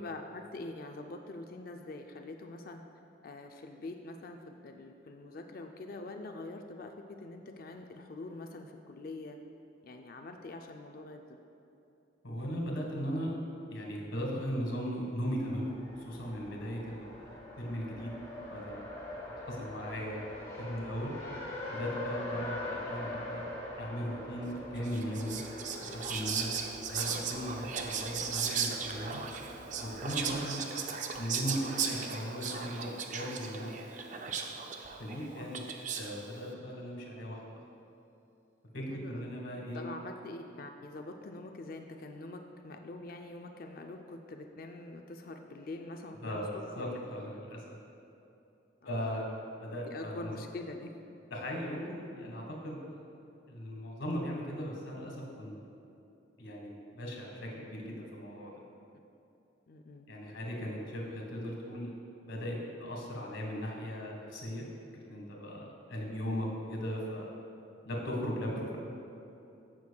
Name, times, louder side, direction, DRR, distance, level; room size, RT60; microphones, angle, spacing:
voice 1, 0.0-2.8 3.2-9.4 9.8-11.4 35.2-35.5 38.9-39.3 39.7-47.0 48.8-49.2 49.9-50.9 59.7-60.1, left 2 dB, 50° left, 4 dB, 0.4 m, -45 dB
voice 2, 12.2-13.3 13.7-17.3 17.6-18.1 18.5-19.0 19.4-21.1 21.7-23.4 23.8-25.4 25.8-26.5 26.8-29.1 29.8-30.6 31.2-33.8 35.0-35.6 35.9-37.6 38.7-39.9 46.2-47.8 48.8-50.4 51.3-53.0 53.5-55.5 56.4-58.5 60.1-61.9 62.2-64.7 64.9-67.3 67.8-68.8, equal, 75° left, -1 dB, 1.6 m, -38 dB
Race car auto racing, 15.4-30.4, left 1 dB, 15° left, 1.7 m, -43 dB
Whispering, 24.8-36.3, right 6 dB, 40° right, 0.4 m, -37 dB
15.5 x 6.1 x 2.3 m, 2.8 s
head